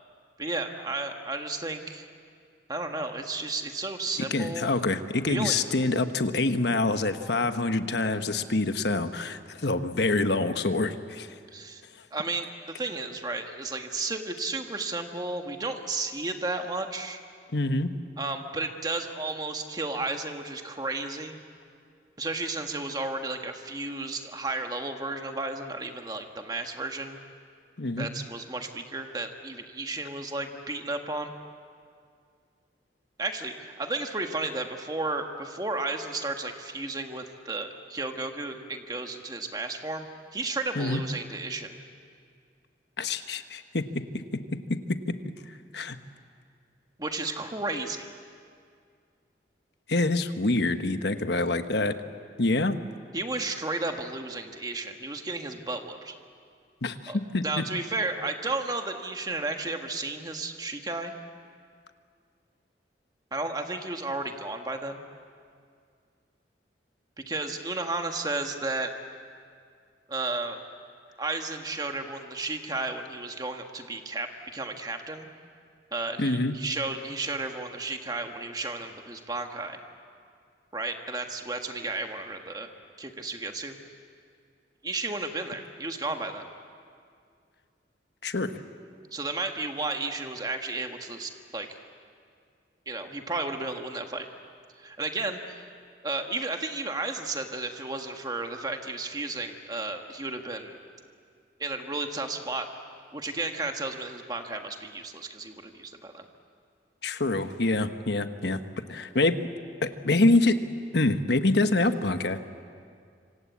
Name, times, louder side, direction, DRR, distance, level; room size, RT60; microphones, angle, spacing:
voice 1, 0.4-2.1 2.7-4.7 5.3-5.6 11.5-11.8 12.1-17.2 18.2-21.4 22.2-27.2 28.0-31.3 33.2-40.1 40.3-41.8 47.0-48.1 53.1-56.1 57.1-61.1 63.3-65.0 67.3-68.9 70.1-70.6 71.2-75.3 75.9-79.8 80.7-82.7 83.0-83.8 84.8-86.5 89.1-91.8 92.9-94.3 94.8-95.7 96.0-100.8 101.6-102.7 103.1-106.3, right 2 dB, 20° right, 5 dB, 1.6 m, -33 dB
voice 2, 4.3-11.3 17.5-17.9 27.8-28.1 40.8-41.0 43.0-43.8 44.1-44.4 44.7-45.1 45.7-46.0 49.9-51.9 52.4-52.8 56.8-56.9 57.3-57.6 76.2-76.6 88.2-88.6 107.0-108.6 108.9-109.4 109.8-110.6 110.9-112.4, left 2 dB, 70° left, 9 dB, 1.2 m, -26 dB
26.0 x 26.0 x 8.5 m, 2.2 s
head